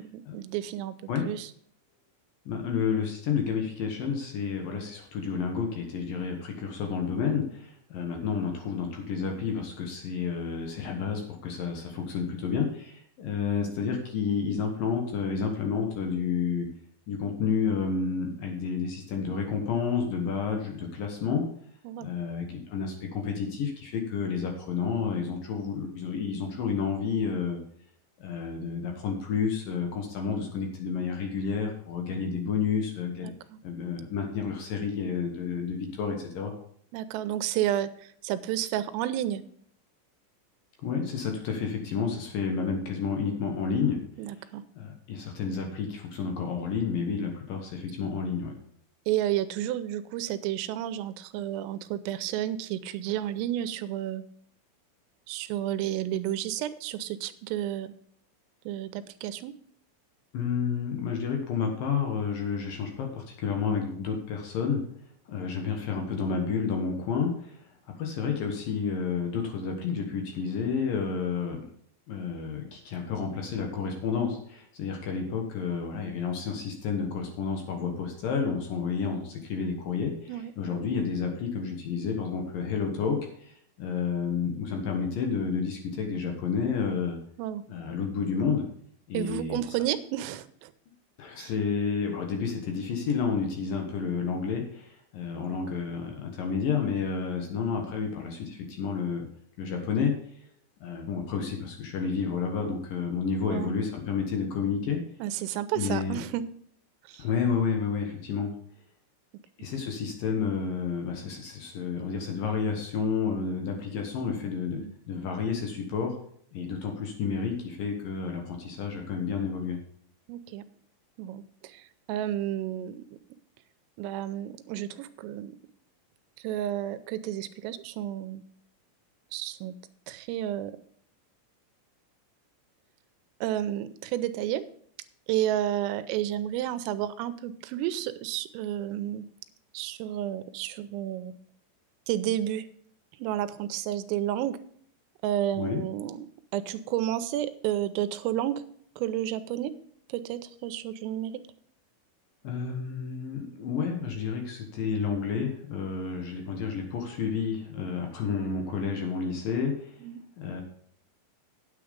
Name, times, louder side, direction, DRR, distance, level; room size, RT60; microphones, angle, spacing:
voice 1, 0.0-1.0 1.2-1.5 21.8-22.1 33.2-33.6 36.9-39.4 44.2-44.6 49.1-54.2 55.3-57.9 58.7-59.5 80.3-80.5 87.4-87.6 89.1-90.7 91.4-91.5 95.5-95.6 103.5-103.7 105.2-106.4 107.0-107.3 114.8-114.9 120.3-120.6 121.2-123.0 124.0-125.6 126.4-128.4 129.3-129.7 130.1-130.7 133.4-134.6 135.3-139.2 139.7-141.3 142.1-142.7 143.2-144.6 145.2-146.3 146.5-148.6 149.0-149.7 150.1-151.3 160.0-160.2, right 12 dB, 85° right, 12 dB, 3.2 m, -31 dB
voice 2, 2.5-16.7 17.1-21.4 22.0-27.6 28.2-33.3 33.6-36.5 40.8-44.0 44.8-48.5 60.3-64.8 65.3-67.7 68.0-71.6 72.1-87.2 87.7-88.6 89.1-89.6 91.2-99.3 99.6-100.1 100.8-105.0 105.7-106.2 107.2-108.5 109.6-114.8 115.1-116.2 116.5-119.8 145.6-145.8 152.4-160.0 160.4-160.6, left 6 dB, 75° left, 3 dB, 2.0 m, -30 dB
9.3 x 8.8 x 5.1 m, 0.64 s
omnidirectional pair, 5.9 m